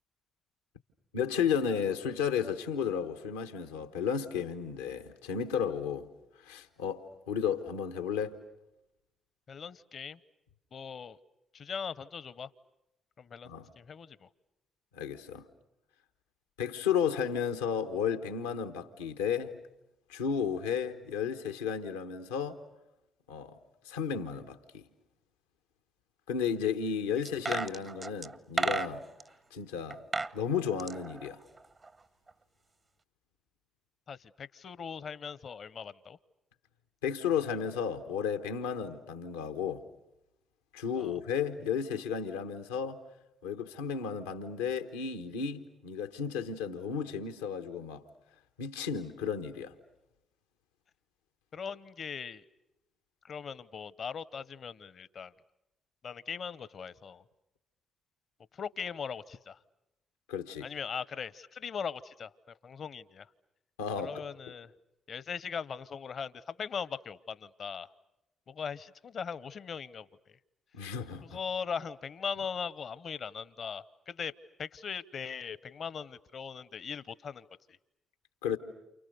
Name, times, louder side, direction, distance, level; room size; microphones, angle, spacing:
voice 1, 1.1-6.1 6.4-8.4 13.4-13.7 14.9-15.5 16.6-19.5 20.1-22.6 23.3-23.6 23.8-24.8 26.3-29.0 29.5-30.0 30.3-31.4 37.0-39.8 40.7-43.0 43.4-48.0 48.6-49.7 60.3-60.7 63.8-64.2 70.7-71.4 78.4-78.6, left 7 dB, 90° left, 1.2 m, -33 dB
voice 2, 9.5-10.2 10.7-11.2 11.5-12.5 13.2-14.3 34.1-36.2 40.9-41.2 51.5-52.4 53.2-55.3 56.0-57.2 58.5-59.6 60.6-63.3 64.0-64.7 65.1-67.9 68.5-70.4 71.2-74.3 74.6-77.8, left 6 dB, 55° left, 0.9 m, -40 dB
sound 1, 27.3-29.3 29.9-30.4 30.6-32.0 32.3-32.4, right 3 dB, 40° right, 0.9 m, -34 dB
29.5 x 28.5 x 6.8 m
hypercardioid pair, 45°, 0 cm